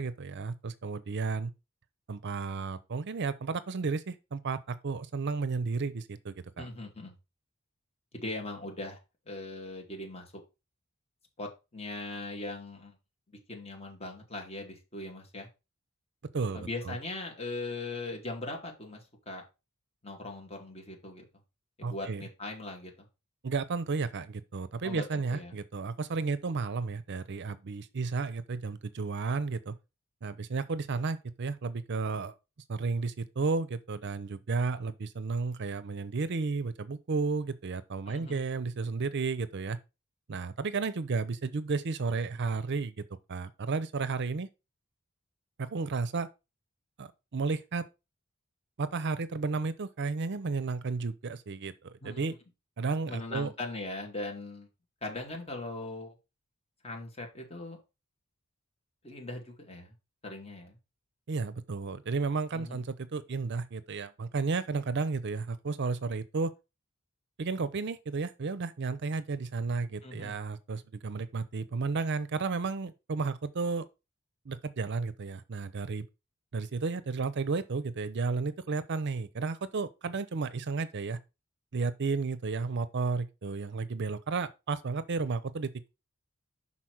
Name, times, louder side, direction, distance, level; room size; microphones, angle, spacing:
voice 1, 0.0-1.5 2.1-6.7 16.3-17.0 21.8-22.2 23.4-29.7 30.2-32.3 32.7-39.8 40.3-43.0 43.3-44.5 45.6-46.3 47.0-47.8 48.8-52.3 52.8-53.5 61.3-66.5 67.4-73.9 74.5-76.1 76.5-81.2 81.7-85.9, right 4 dB, 55° right, 0.5 m, -33 dB
voice 2, 6.6-7.1 8.1-9.0 9.3-10.4 11.4-13.0 13.5-15.5 16.5-19.4 20.0-21.2 21.8-23.0 24.8-25.5 38.1-38.4 52.0-52.2 53.1-54.7 55.0-56.1 56.8-57.8 59.0-59.9 60.2-60.8 62.5-62.8 70.0-70.3, left 2 dB, 30° left, 2.2 m, -40 dB
5.8 x 4.1 x 6.2 m
head